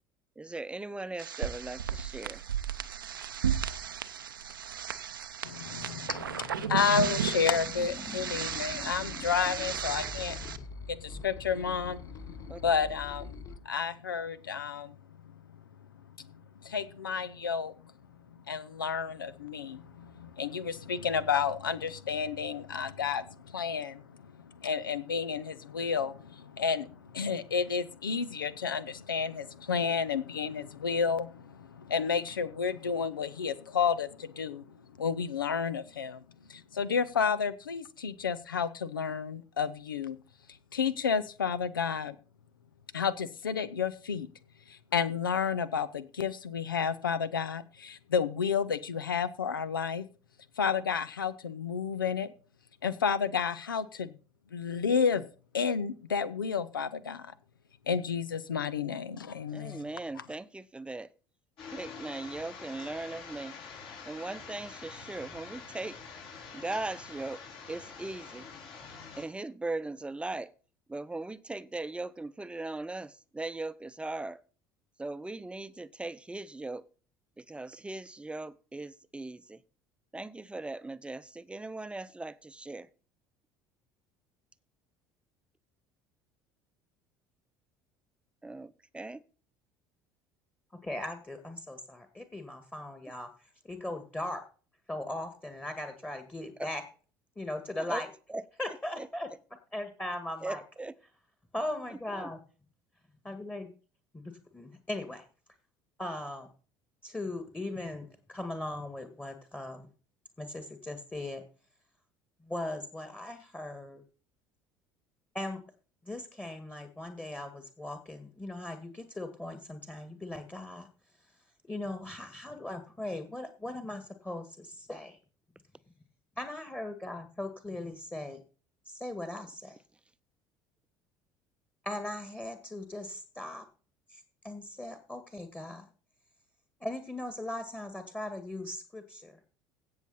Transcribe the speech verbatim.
Is there anyone else that would like to share? I will share. Good, good evening. I'm driving, so I can't get the scripture, Mom. Okay. But um, I heard, um, take my yoke and learn of me. And you were speaking about understanding uh, God's plan and, and being in his will. And it is easier to understand his plan and be in his will and make sure we're doing what he has called us to do when we learn of him. So, dear Father, please teach us how to learn of you. Teach us, Father God, how to sit at your feet and learn about the gifts we have, Father God, the will that you have for our life, Father God, how to move in it, and Father God, how to live in that will, Father God, in Jesus' mighty name. Amen. Amen. Thank you for that. Take my yoke and learn of me. And one thing's for sure, when we take God's yoke, it's easy, and his burdens are light. But when we take that yoke and put it on us, that yoke is hard. So we need to take his yoke because his yoke is easy. Thank you for that, Majestic. Anyone else like to share? Okay. Okay, I do. I'm so sorry. It be my phone, y'all. It go dark so often, and I got to try to get it back, you know, to the light and find my mic. Oh, my God. I'd be like, anyway, uh, to even come along with what um, Majestic just said was what I heard. And this came like one day I was walking, you know how you get to a point sometimes, you be like, God, you know, how, how do I pray? What, what am I supposed to say? And I heard God so clearly say, say what I say. And I had to just stop and say, okay, God. And if you notice, a lot of times I try to use scripture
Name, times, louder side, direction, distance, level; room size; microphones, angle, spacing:
voice 1, 0.4-2.4 12.5-12.6 59.5-61.1 61.7-63.5 64.1-66.0 66.5-67.4 67.7-68.5 69.2-70.5 70.9-74.4 75.0-76.8 77.4-79.6 80.1-82.9 88.4-89.2 96.6-96.7 97.9-98.0 98.3-98.4 99.0-99.1 100.4-100.9 102.1-102.3, right 2 dB, 10° right, 0.8 m, -39 dB
sound 1, 1.2-10.6, right 8 dB, 80° right, 0.6 m, -34 dB
voice 2, 5.4-40.2 40.5-42.2 42.9-44.3 44.7-50.1 50.5-52.3 52.8-54.2 54.5-55.3 55.5-57.3 57.8-59.8 60.1-60.2, left 6 dB, 80° left, 0.8 m, -31 dB
sound 2, 5.7-13.6, left 4 dB, 30° left, 1.2 m, -45 dB
Raining - from start to end, 61.6-69.3, left 5 dB, 55° left, 5.5 m, -46 dB
voice 3, 90.8-93.3 93.6-94.4 94.9-96.8 97.4-98.1 98.6-99.3 99.7-100.6 101.5-102.4 103.2-103.7 104.1-105.2 106.0-106.5 107.0-109.9 110.4-111.4 112.4-114.0 115.3-115.6 116.0-120.9 121.7-125.2 126.4-128.4 128.9-129.8 131.8-133.6 134.1-135.9 136.8-139.3, left 1 dB, 15° left, 1.9 m, -39 dB
16.5 x 6.8 x 4.2 m
figure-of-eight pair, 65°, 11 cm